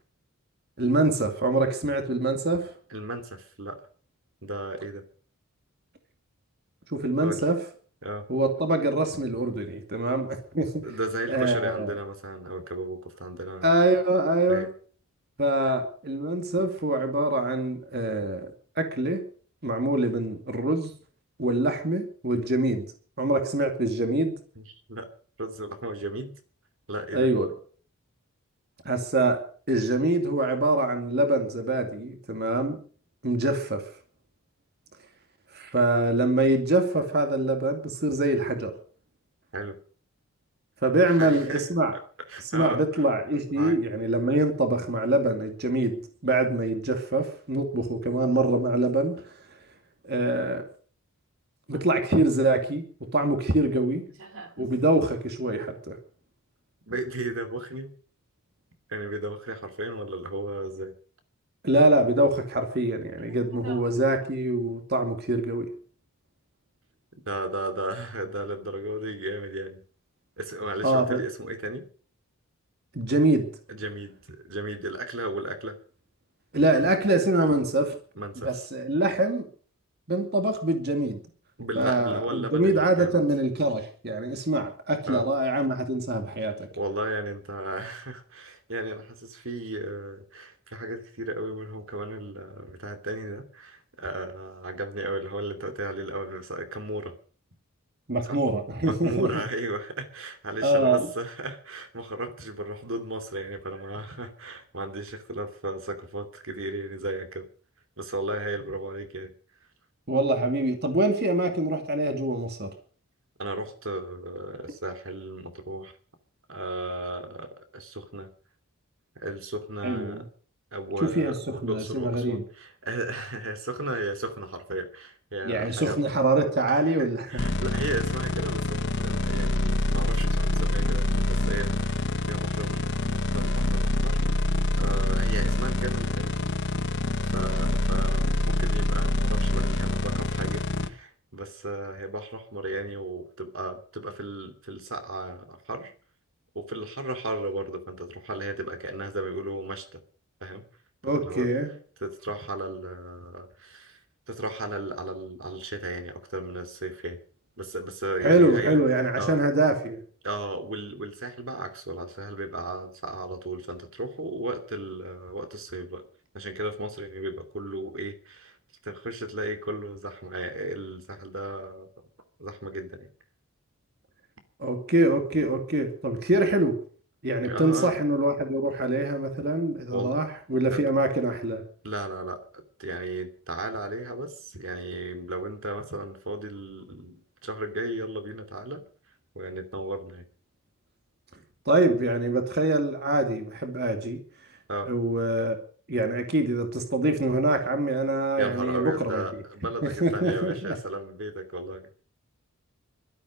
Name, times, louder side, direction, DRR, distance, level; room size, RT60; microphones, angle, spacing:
voice 1, 0.8-2.7 6.9-7.6 8.3-10.9 11.3-11.9 13.6-14.7 15.4-18.5 18.8-19.2 19.6-20.9 21.4-22.9 23.2-24.3 27.1-27.5 28.8-32.8 33.2-33.8 35.5-38.7 40.8-41.9 42.5-49.3 50.0-50.6 51.7-52.8 53.1-54.0 54.6-56.0 61.6-65.7 70.8-71.2 72.9-73.5 76.5-77.9 78.4-79.5 80.1-81.2 81.7-86.6 98.1-99.3 100.6-101.1 110.1-112.7 119.8-120.2 121.0-122.4 125.4-127.4 151.0-151.7 158.2-160.0 174.6-176.8 177.2-181.6 191.7-194.2 194.9-195.6 195.9-199.2 199.8-200.8, right 2 dB, 45° right, 6 dB, 2.5 m, -24 dB
voice 2, 2.9-3.8 4.4-5.0 7.2-7.4 8.0-8.2 10.8-13.7 14.5-14.7 15.6-15.7 24.6-24.7 24.9-25.1 25.4-26.3 26.9-27.3 39.5-39.8 41.1-41.7 42.3-43.0 43.5-43.8 51.7-51.9 54.2-54.7 56.9-57.9 58.9-60.9 63.2-64.2 67.3-69.8 70.4-71.8 73.7-75.8 78.2-78.5 81.6-83.2 85.1-85.3 86.7-97.1 98.3-98.4 98.8-107.5 108.0-109.3 113.4-115.9 116.5-118.3 119.2-120.2 120.7-126.0 126.7-134.4 134.8-136.4 137.2-145.9 146.5-150.0 150.4-150.6 151.1-151.5 152.0-154.0 154.3-157.2 157.6-158.8 159.1-159.4 160.2-166.0 166.3-168.6 168.8-171.9 172.4-173.1 177.4-177.9 179.9-180.2 180.7-180.9 181.8-188.8 189.3-190.2 194.7-194.9 198.4-202.0, right 1 dB, 60° right, 8 dB, 2.8 m, -34 dB
sound 1, 127.4-140.9, left 2 dB, 50° left, 1.1 m, -26 dB
17.0 x 13.0 x 6.4 m, 0.43 s
head